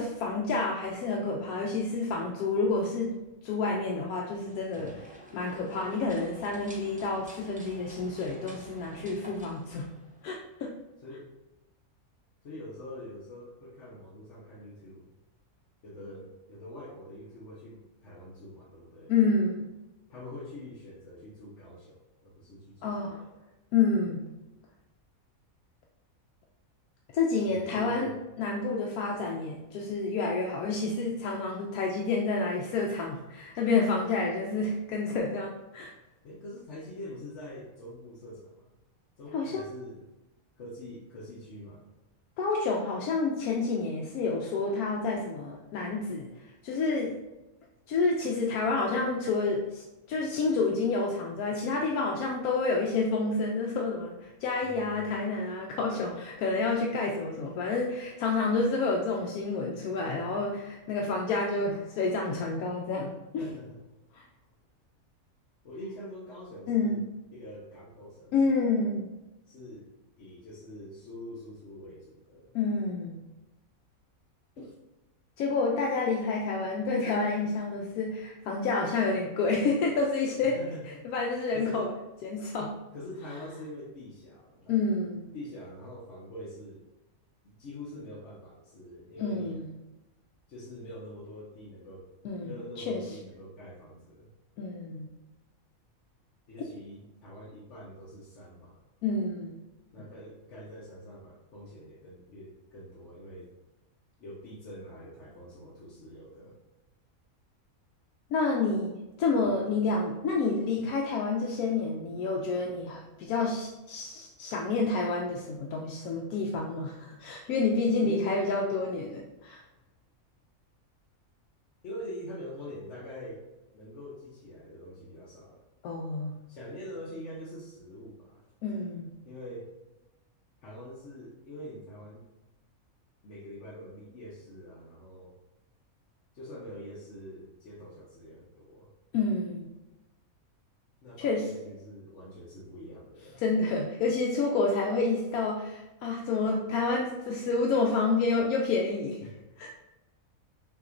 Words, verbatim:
房价还是很可怕，尤其是房租，如果是租外面的话，就是真的蛮可怕。你可能三分之一到四分之一的薪水都是拿去付房租。所以，所以有时候有时候会看网络上看 YouTube， 有的有的外国的 YouTube 会去台湾住嘛，对不对？嗯。他们会去选择去住高雄，而不是去住。哦，嗯。这几年台湾南部的发展也就是越来越好，尤其是常常台积电在哪里设厂，那边的房价也就是跟着这样。哎，可是台积电不是在中部设厂吗？中部才是科技科技区嘛。高雄好像前几年也是有说他要在什么楠梓，就是就是其实台湾好像除了就是新竹已经有厂之外，其他地方好像都会有一些风声，就说什么嘉义啊、台南啊、高雄可能要去盖什么什么，反正常常就是会有这种新闻出来，然后那个房价就水涨船高这样。我印象中高雄是一个港口城市，嗯，是以就是输入输出为主的。嗯。结果大家离开台湾，对台湾印象都是房价好像有点贵，都是一些，一般就是人口减少。可是台湾是因为地小，嗯，地小，然后房贵是几乎是没有办法的事，因为你就是没有那么多地能够，嗯，没有那么多地能够盖房子，嗯，尤其台湾一半都是山嘛，嗯，那盖盖在山上嘛，风险也更越更多，因为有地震啊，有台风什么土石流的。那你这么你两，那你离开台湾这些年，你有觉得你比较想念台湾的什么东西、什么地方吗？因为你毕竟离开比较多年了。因为离开比较多年，大概能够记起来的东西比较少了。哦。想念的东西应该就是食物吧。嗯。因为台湾是，因为你台湾每个礼拜都有夜市啊，然后就算没有夜市，街头小吃也很多。嗯。确实。是完全是不一样的。真的，尤其出国才会意识到啊，怎么台湾的食物这么方便又又便宜。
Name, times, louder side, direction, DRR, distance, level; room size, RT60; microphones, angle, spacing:
voice 1, 0.0-3.1 3.4-9.9 10.2-10.7 19.1-19.6 22.8-23.2 23.7-24.2 27.1-28.1 28.4-35.9 39.3-39.6 42.4-46.3 46.6-47.1 47.9-63.4 64.2-64.3 66.7-67.0 68.3-69.1 72.5-73.2 75.4-80.6 81.0-81.9 82.2-82.7 84.7-85.3 89.2-89.6 92.2-92.5 92.9-93.0 94.6-95.1 99.0-99.6 108.3-108.9 109.2-119.6 125.8-126.3 128.6-129.1 139.1-139.7 141.2-141.5 143.4-149.2 149.6-149.7, left 3 dB, 85° left, -1 dB, 1.1 m, -29 dB
sound 1, 4.3-10.5, equal, 10° right, 0.4 m, -51 dB
voice 2, 12.4-15.1 15.8-19.1 20.1-23.3 27.5-28.1 36.2-38.7 39.2-40.0 40.6-41.9 54.6-55.1 63.4-63.8 65.6-67.0 67.3-68.7 69.5-69.9 70.2-72.5 74.6-74.7 80.4-80.9 81.5-81.9 82.9-84.8 85.3-86.8 87.4-89.6 90.5-92.1 92.4-94.3 96.5-98.8 99.9-103.5 104.2-106.5 118.0-118.9 121.8-123.4 123.7-125.6 126.5-128.4 129.3-129.7 130.6-132.2 133.2-135.3 136.3-138.9 141.0-143.4 149.2-149.4, left 1 dB, 60° left, -6 dB, 1.1 m, -44 dB
5.9 x 2.8 x 2.5 m, 1.0 s
omnidirectional pair, 1.5 m